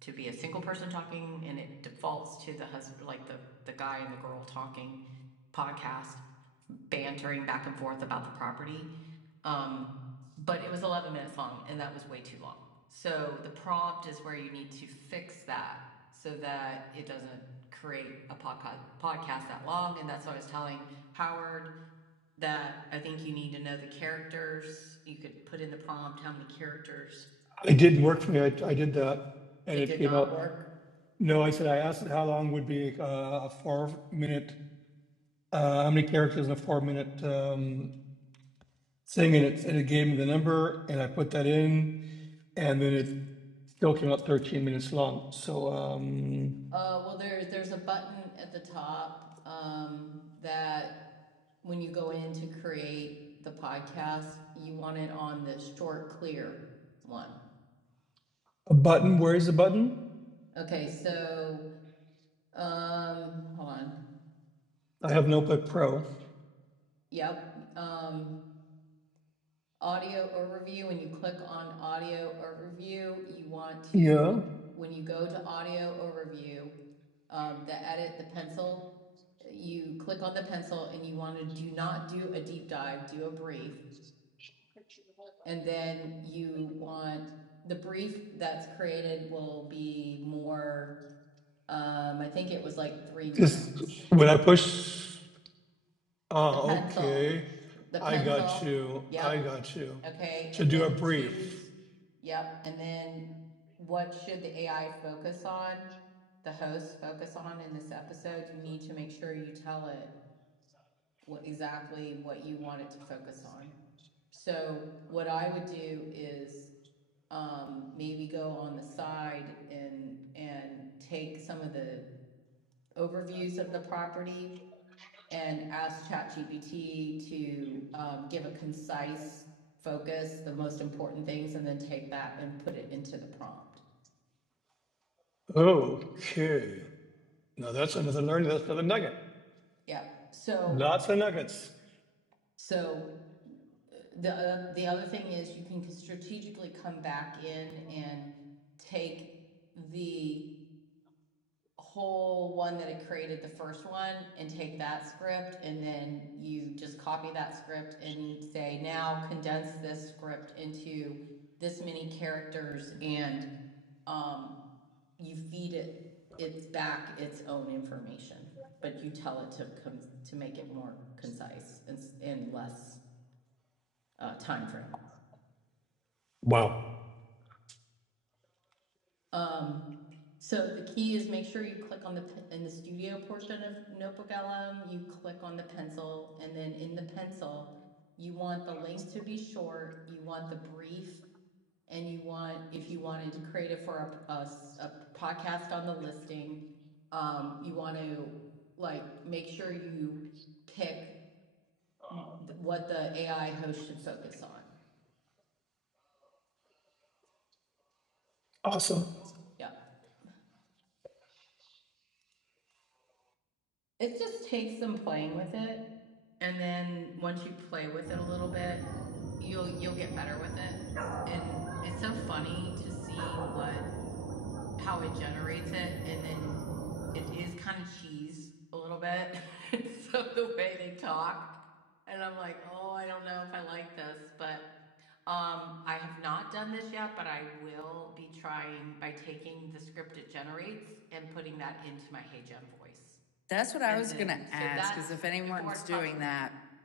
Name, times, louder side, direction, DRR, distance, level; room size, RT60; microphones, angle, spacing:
voice 1, 0.0-3.4 3.7-5.0 5.5-6.1 6.7-9.1 9.4-9.9 10.4-12.5 12.9-15.8 16.2-17.4 17.7-21.7 22.4-27.3 29.7-30.5 46.7-49.1 49.5-50.9 51.6-53.1 53.4-56.6 57.0-57.4 60.5-61.6 62.5-64.0 67.1-68.3 69.8-74.2 74.8-76.7 77.3-78.8 79.4-83.8 85.5-87.2 87.6-91.0 91.7-93.5 96.5-97.3 97.9-98.6 99.1-99.3 100.0-101.5 102.2-103.2 103.8-105.9 106.4-110.1 111.3-113.7 114.3-114.8 115.1-116.6 117.3-122.0 123.0-124.5 125.3-129.4 129.8-133.6 139.9-140.1 140.3-140.8 142.6-143.1 143.5-143.6 143.9-148.3 148.8-149.3 149.7-150.4 151.8-161.2 161.6-163.4 164.1-164.5 165.2-165.9 166.4-168.5 168.8-173.0 174.2-175.0 179.3-179.9 180.4-187.7 188.2-191.2 191.9-196.6 197.1-198.3 198.8-200.2 200.7-201.1 202.1-204.6 209.6-209.7 210.2-210.3 214.0-215.8 216.4-218.8 219.4-220.8 221.3-221.6 221.8-223.8 224.8-226.6 227.1-231.4 232.1-234.6 235.0-240.8 241.1-242.9 243.9-245.2 245.4-246.0, right 5 dB, 65° right, 5 dB, 2.0 m, -38 dB
voice 2, 27.6-29.2 29.7-30.3 31.2-34.5 35.5-37.9 39.1-42.2 42.6-43.1 43.8-46.5 58.7-59.9 65.0-66.1 73.9-74.4 84.4-84.5 85.2-85.3 93.4-95.3 96.3-97.4 98.0-100.0 100.5-101.3 125.0-125.2 135.5-136.9 137.6-139.1 140.7-141.7 158.1-158.2 168.6-168.7 176.4-176.7 202.0-202.4 208.6-209.3, equal, ahead, 9 dB, 0.4 m, -27 dB
sound 1, 218.0-227.5, right 5 dB, 80° right, 1.8 m, -39 dB
voice 3, 243.5-246.5, left 12 dB, 65° left, 12 dB, 0.9 m, -34 dB
19.0 x 9.7 x 5.7 m, 1.4 s
cardioid pair, 145°, 40 cm